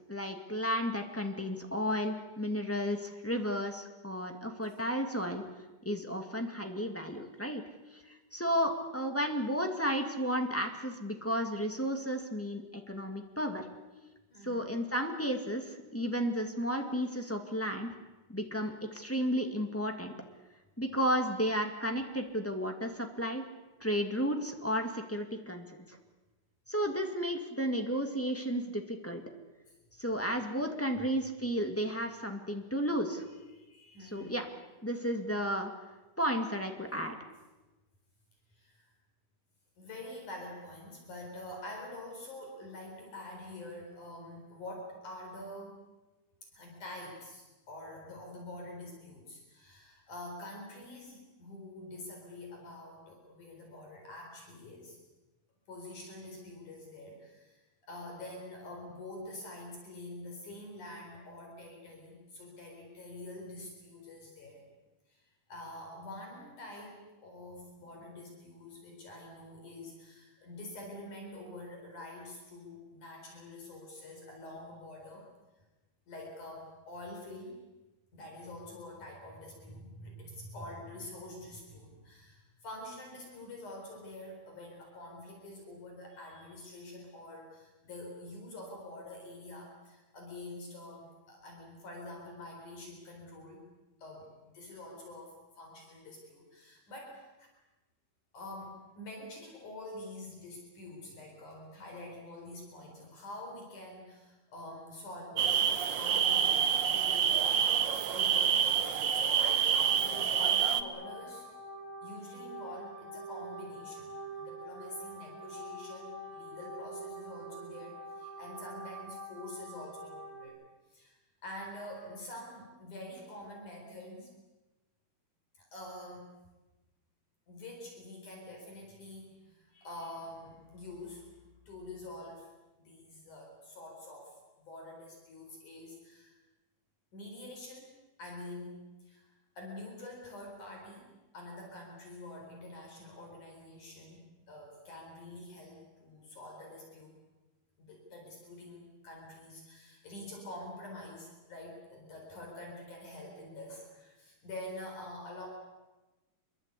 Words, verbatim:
like land that contains oil, minerals, rivers, or a fertile soil, is often highly valued, right? So, uh, when both sides want access because resources mean economic power. So, in some cases, even the small pieces of land become extremely important because they are connected to the water supply, trade routes, or security concerns. So, this makes the negotiations difficult. So, as both countries feel they have something to lose. So, yeah, this is the points that I could add. Very valid points, but uh, I would also like to add here um, what are the uh, types or the of the border disputes. Uh, countries who disagree about where the border actually is, positional dispute is there. Uh, then uh, both the sides claim the same land or territory, so territorial dispute is there. Uh, one type of border disputes which I know is disagreement over rights to natural resources along a border, like um, oil field. That is also a type of dispute. It's called resource dispute. Functional dispute is also there when a conflict is over the administration or the use of a border area against, um, I mean, for example, migration control. Um, this is also a functional dispute. But um, mentioning all these disputes, like um, highlighting all these points, how we can um, solve them and how we can make it work. So I think resolving borders usually involve it's a combination. Diplomacy, negotiation, legal process is also there, and sometimes force is also included. And uh, some very common methods um, which we can definitely um, use to resolve these uh, sorts of border disputes is mediation. I mean, a neutral third party, another country or international organization uh, can really help to solve the dispute. The, the disputing countries reach a compromise, right? The third country can help in this. Then, uh, along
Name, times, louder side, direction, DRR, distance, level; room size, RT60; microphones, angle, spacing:
voice 1, 0.1-5.4 5.8-7.6 8.1-13.6 14.4-17.9 18.3-20.1 20.8-23.4 23.8-26.0 26.7-29.2 30.0-33.2 34.1-34.4 34.8-35.7 36.2-37.1, equal, 5° left, 4 dB, 1.2 m, -33 dB
voice 2, 14.3-14.7 29.7-29.8 31.0-31.1 33.5-34.4 36.9-37.0 38.5-38.9 39.8-45.8 46.5-55.0 55.7-57.6 57.9-64.6 65.1-75.3 76.1-77.6 78.1-93.7 94.0-97.5 98.3-107.7 108.1-108.6 108.9-111.5 112.0-120.6 120.9-124.3 125.6-126.3 127.5-132.5 132.8-136.3 137.1-147.1 147.8-155.5, left 1 dB, 70° left, 1 dB, 5.8 m, -46 dB
sound 1, 105.4-110.8, right 8 dB, 90° right, 1.0 m, -27 dB
sound 2, 109.7-120.4, right 1 dB, 30° left, 8.7 m, -45 dB
25.5 x 22.5 x 8.4 m, 1.1 s
omnidirectional pair, 3.7 m